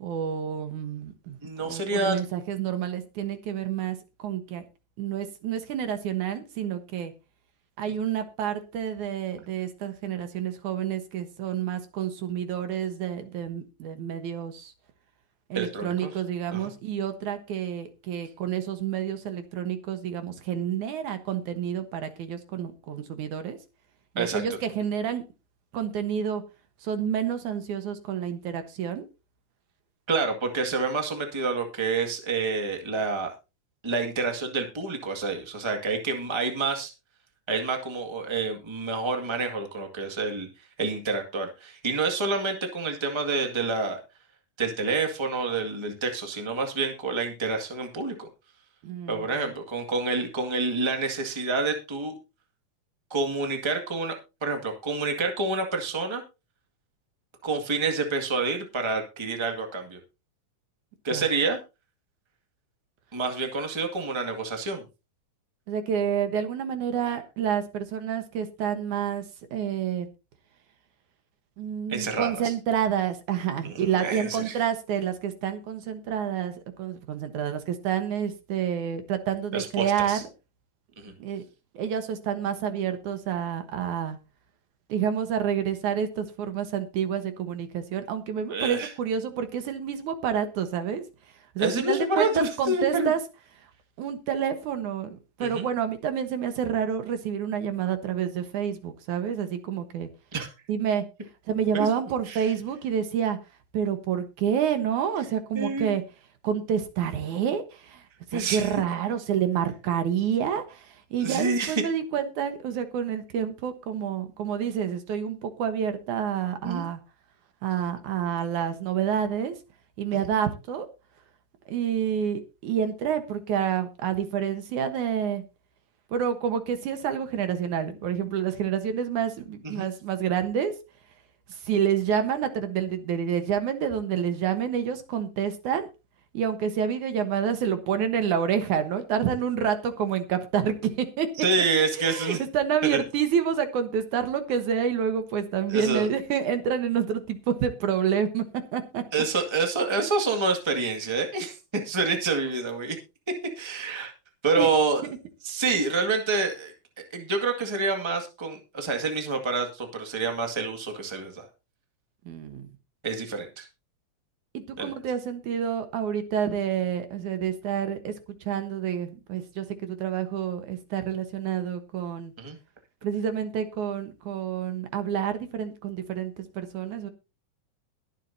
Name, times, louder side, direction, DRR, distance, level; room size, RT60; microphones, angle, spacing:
voice 1, 0.0-1.4 1.6-4.7 5.0-7.1 7.8-14.7 15.5-23.6 24.2-25.2 25.7-26.4 26.8-29.0 48.8-49.5 61.1-61.3 65.7-69.2 69.5-70.1 71.6-80.3 81.2-81.4 81.7-84.2 84.9-91.0 91.6-93.2 94.0-100.1 100.7-101.0 101.5-103.4 103.7-106.0 106.4-108.0 108.3-117.0 117.6-119.6 120.0-120.9 121.7-125.4 126.1-130.7 131.5-135.9 136.3-141.3 142.0-148.4 148.7-149.0 154.6-154.7 162.3-162.7 164.5-168.1 168.4-172.3 173.0-177.1, right 8 dB, 75° right, 8 dB, 2.7 m, -28 dB
voice 2, 1.4-2.2 15.5-16.1 16.5-16.7 24.1-24.4 30.1-33.3 33.8-36.9 37.5-40.5 40.8-44.0 44.6-48.3 49.1-52.2 53.1-54.1 54.4-56.2 57.4-60.0 61.0-61.6 63.1-64.8 71.9-72.5 73.7-74.5 79.5-80.2 81.0-81.1 88.5-88.9 91.6-93.1 95.4-95.7 100.3-100.5 101.7-102.0 102.3-102.5 105.5-105.9 108.3-108.7 111.2-111.8 116.6-116.9 120.1-120.3 129.6-129.9 141.4-142.4 142.8-143.0 145.7-146.1 149.1-153.0 153.5-154.1 154.4-155.0 155.4-156.7 157.1-161.4 163.0-163.7 164.8-164.9 172.4-172.6, right 3 dB, 10° right, 4 dB, 1.4 m, -28 dB
22.0 x 7.4 x 2.8 m, 0.28 s
omnidirectional pair, 3.6 m